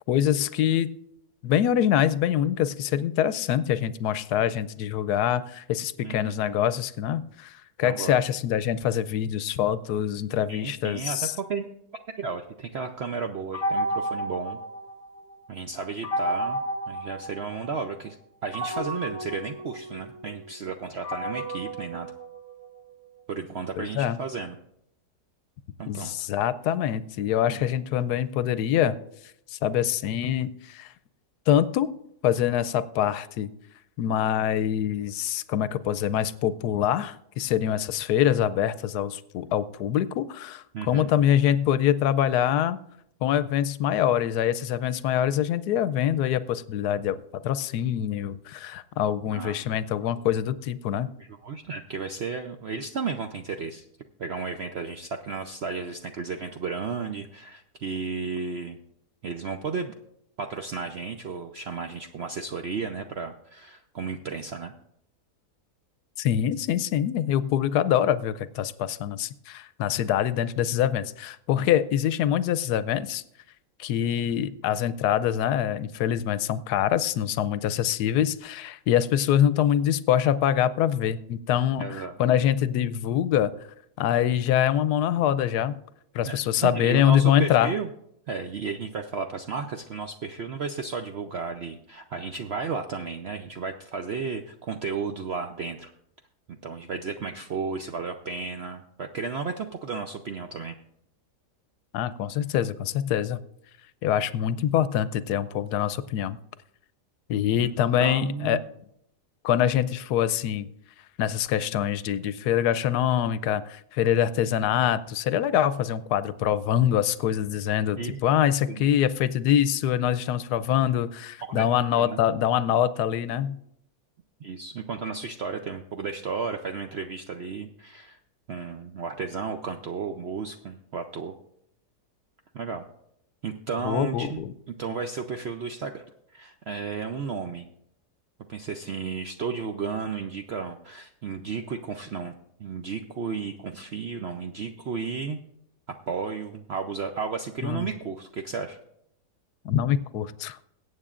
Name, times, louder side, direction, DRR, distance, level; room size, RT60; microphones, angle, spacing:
voice 1, 0.1-0.9 1.4-11.3 23.8-24.2 25.9-29.0 29.5-30.9 31.5-31.9 32.2-33.5 34.0-42.8 43.2-51.1 66.2-73.2 73.8-83.5 84.0-85.8 86.1-87.7 101.9-103.4 104.0-106.4 107.3-108.6 109.4-110.7 111.2-123.5 133.8-134.5 147.6-147.9 149.6-150.6, left 10 dB, 75° left, 14 dB, 1.1 m, -24 dB
voice 2, 6.0-6.4 7.8-8.2 10.5-11.7 12.2-14.6 15.5-16.6 16.9-18.2 18.4-22.1 23.3-24.6 25.8-26.3 27.5-27.7 40.7-41.1 49.3-49.5 51.2-53.8 54.2-58.8 59.2-59.9 60.4-64.7 71.6-71.7 81.8-82.1 86.2-87.9 88.3-95.9 96.5-100.8 107.5-107.7 108.0-108.6 118.0-118.2 118.7-118.9 121.5-121.7 122.0-122.2 124.4-128.2 128.5-131.3 132.5-132.8 133.4-134.4 134.7-136.0 136.3-137.7 138.5-142.3 142.6-145.4 145.9-148.8, right 5 dB, 65° right, 5 dB, 0.6 m, -33 dB
sound 1, 13.5-15.3 16.0-17.8 18.5-22.8, right 1 dB, 15° right, 2.6 m, -32 dB
21.5 x 8.7 x 2.5 m, 0.76 s
omnidirectional pair, 1.7 m